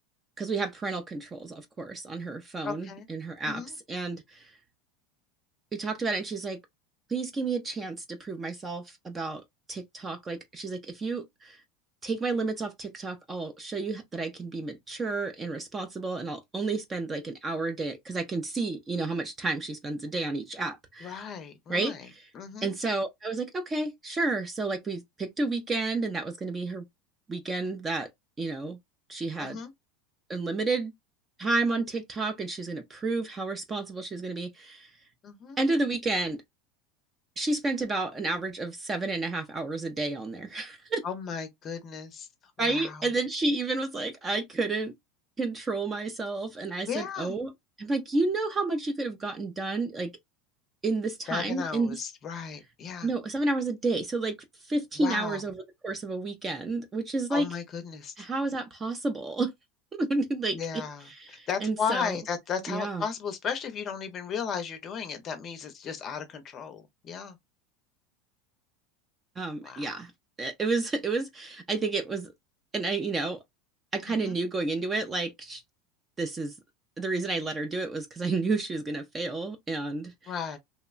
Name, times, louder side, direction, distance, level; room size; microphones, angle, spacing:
voice 1, 0.4-3.6 3.9-4.5 5.7-6.6 7.1-9.4 9.7-11.6 12.0-21.2 21.7-22.3 22.6-26.8 27.3-28.1 28.4-28.8 29.1-29.6 30.3-30.9 31.4-34.9 35.6-36.4 37.4-41.0 42.6-44.9 45.4-47.5 47.8-50.1 50.8-52.0 53.0-54.4 54.6-57.5 58.2-59.5 59.9-60.6 61.1-62.2 62.7-63.0 69.4-70.1 70.4-72.3 72.7-73.4 73.9-75.6 76.2-76.5 77.0-80.3, right 3 dB, 20° right, 0.4 m, -31 dB
voice 2, 2.6-3.1 3.4-3.8 21.0-22.1 22.3-22.7 29.4-29.7 35.2-35.6 41.0-43.1 46.9-47.4 51.3-53.1 55.0-55.4 57.3-58.3 60.5-67.4 69.6-69.9 74.1-74.4 80.3-80.6, left 6 dB, 35° left, 0.5 m, -35 dB
2.8 x 2.1 x 2.3 m
supercardioid pair, 135°, 0 cm